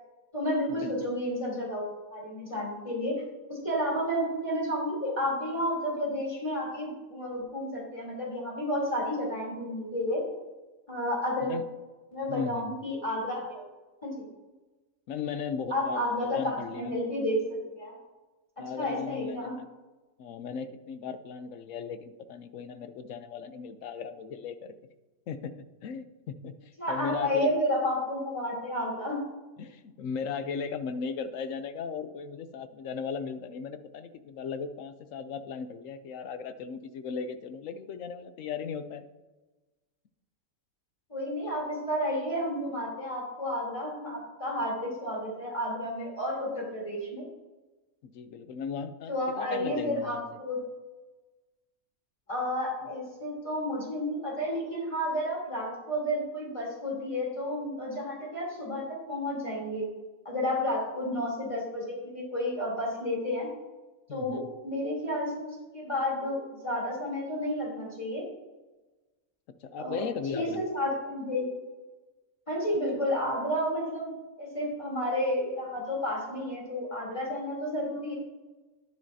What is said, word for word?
तो मैं बिल्कुल बिल्कुल। सोचूंगी इन सब जगहों के बारे में जानने के लिए। उसके अलावा मैं कहना चाहूंगी कि आप भी यहाँ उत्तर प्रदेश में आके अ, घूम सकते हैं, मतलब यहाँ भी बहुत सारी जगह है घूमने के लिए। अ, अगर मैं मैं हम्म हम्म। बताऊं कि आगरा है। हाँ जी। मैम मैंने बहुत आप बार आगरा का प्लान कर लिया। ताजमहल भी देख सकते हैं। अच्छा, आगरा ऐसा मैम है क्या? मैंने मैं हाँ मैंने कितनी बार प्लान कर लिया, लेकिन पता नहीं कोई ना मेरे को जाने वाला नहीं मिलता आगरा मुझे ले करके। अच्छा, और आप मेरा अकेले आइए फिर हम आपको घुमाते हैं आगरा। मेरा अकेले का मन नहीं करता है जाने का, और कोई मुझे साथ में जाने वाला मिलता नहीं। मैंने पता नहीं कितनी बार, लगभग पांच से सात बार प्लान कर लिया कि यार आगरा चलूं, किसी को लेके चलूं, लेकिन कोई जाने वाला तैयार ही नहीं होता है। कोई नहीं, आप इस बार आइए, हम घुमाते हैं आपको आगरा। आपका हार्दिक स्वागत है आगरा में और उत्तर प्रदेश में। जी बिल्कुल मैम। वहाँ अ, तो आप कितना टाइम लग आइए जाएगा फिर मैम वहाँ से? आपको आ, ऐसे तो मुझे नहीं पता है, लेकिन हाँ अगर आप रात को, अगर कोई बस होती है तो जहां तक है आप सुबह तक पहुंच जाएंगे। अगर आप रात को नौ से दस बजे की भी कोई अ, बस लेते हैं हम्म हम्म। तो मेरे ख्याल से उसके बाद ज्यादा समय तो नहीं लगना चाहिए। अच्छा, आप गए हैं कभी छह आगरा? से सात घंटे हाँ जी अच्छा। बिल्कुल, आगरा मतलब ऐसे हमारे यहाँ तो पास में ही है, तो आगरा जाना तो जरूरी है।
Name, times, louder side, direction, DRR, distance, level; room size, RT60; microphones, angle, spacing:
voice 1, 0.3-3.2 3.5-10.2 10.9-11.6 12.1-13.6 14.0-14.2 15.7-17.4 17.7-17.9 18.6-19.5 26.8-29.2 41.1-47.2 49.1-50.6 52.3-59.9 60.2-63.5 64.1-68.2 69.8-70.0 70.3-71.5 72.5-74.1 74.4-78.1, left 1 dB, 20° left, -4 dB, 3.4 m, -31 dB
voice 2, 12.3-12.7 15.1-16.9 18.6-19.7 20.2-24.7 25.3-25.5 25.8-27.5 29.6-39.1 48.0-50.2 64.1-64.5 69.6-70.6, left 6 dB, 70° left, 11 dB, 1.0 m, -37 dB
10.5 x 9.6 x 2.7 m, 1.2 s
omnidirectional pair, 1.4 m